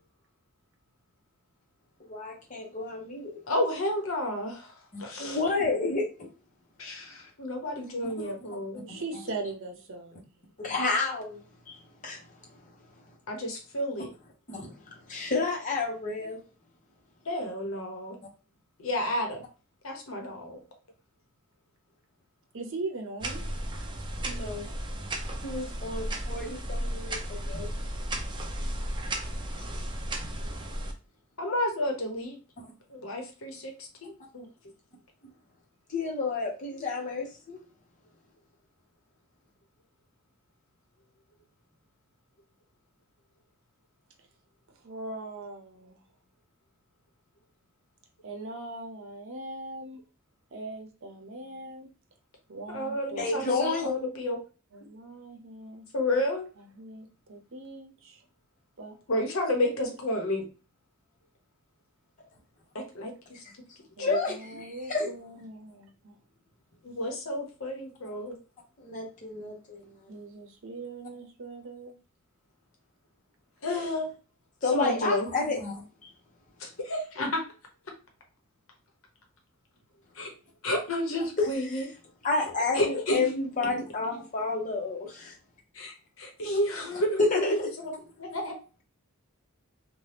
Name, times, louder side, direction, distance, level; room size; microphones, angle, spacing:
voice 1, 2.1-3.4 4.9-6.3 8.0-8.3 8.9-9.0 10.6-11.4 11.7-12.2 14.5-14.7 15.1-16.4 24.2-24.6 25.4-27.7 35.9-37.6 53.2-53.9 64.0-65.1 68.8-70.0 74.6-76.1 81.4-81.8 82.2-85.3 87.3-87.7, left 3 dB, 40° left, 0.9 m, -31 dB
voice 2, 3.5-5.4 6.8-8.9 13.3-14.1 17.2-18.2 18.8-19.4 19.8-20.6 31.4-32.4 32.9-34.5 52.7-54.4 55.9-56.4 59.1-60.4 62.7-63.4 64.1-64.2 66.8-68.4 73.6-74.1 74.7-75.3 76.6-77.4 80.1-80.3 80.6-81.8 82.7-83.2 85.7-87.6 88.2-88.6, left 1 dB, 70° left, 0.9 m, -31 dB
voice 3, 8.9-10.2 22.5-23.4 44.8-46.0 48.2-50.0 50.5-51.9 52.5-53.9 54.7-55.8 56.6-58.2 58.8-59.2 59.6-59.9 64.0-66.2 70.1-72.0, right 2 dB, 65° right, 0.6 m, -40 dB
sound 1, 23.2-30.9, right 1 dB, 25° right, 0.5 m, -34 dB
2.8 x 2.2 x 3.3 m
head